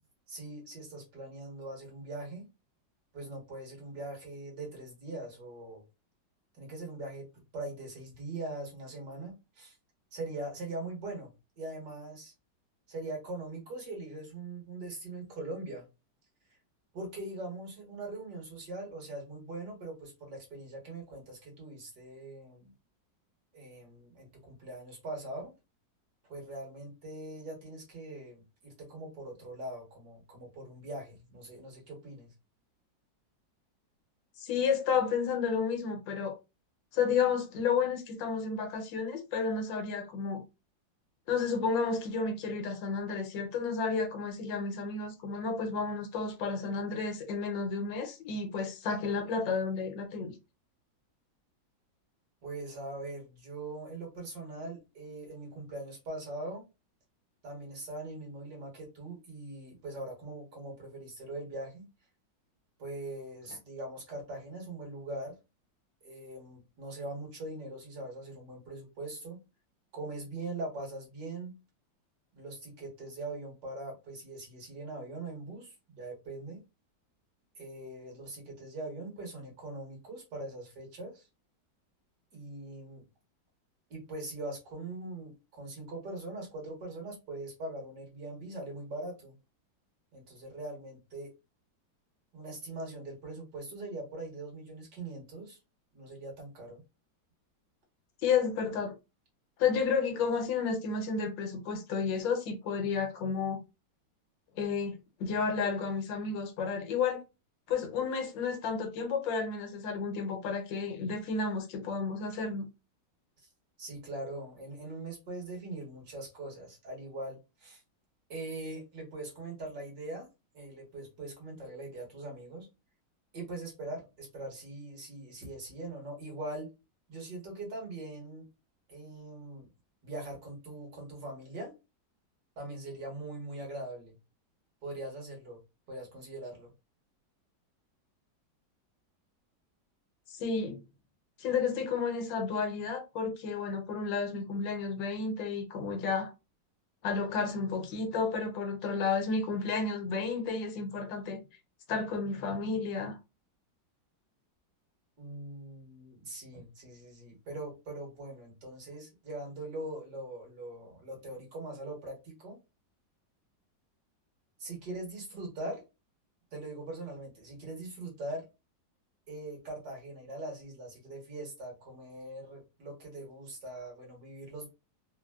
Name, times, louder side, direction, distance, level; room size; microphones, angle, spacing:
voice 1, 0.3-2.4 3.1-5.8 6.5-7.3 7.5-9.8 10.1-11.3 11.6-12.3 12.9-15.8 16.9-22.7 23.5-25.5 26.3-32.3 52.4-56.6 57.4-61.9 62.8-65.3 66.0-69.4 69.9-71.5 72.3-76.6 77.6-81.3 82.3-83.0 83.9-89.3 90.1-91.3 92.3-95.6 95.9-96.8 113.4-113.5 113.8-117.8 118.3-120.3 120.5-122.7 123.3-126.7 127.1-128.5 128.9-129.7 130.0-131.7 132.6-134.2 134.8-135.6 135.9-136.7 155.2-162.6 164.6-165.8 166.5-168.4 169.3-174.7, right 2 dB, 60° right, 1.8 m, -41 dB
voice 2, 34.4-36.4 36.9-40.4 41.3-50.3 98.2-98.9 99.6-103.6 104.6-104.9 105.2-107.2 107.7-112.7 140.3-140.8 141.4-146.3 147.0-151.4 151.9-153.2, left 5 dB, 75° left, 1.4 m, -31 dB
3.8 x 2.1 x 2.2 m
omnidirectional pair, 2.1 m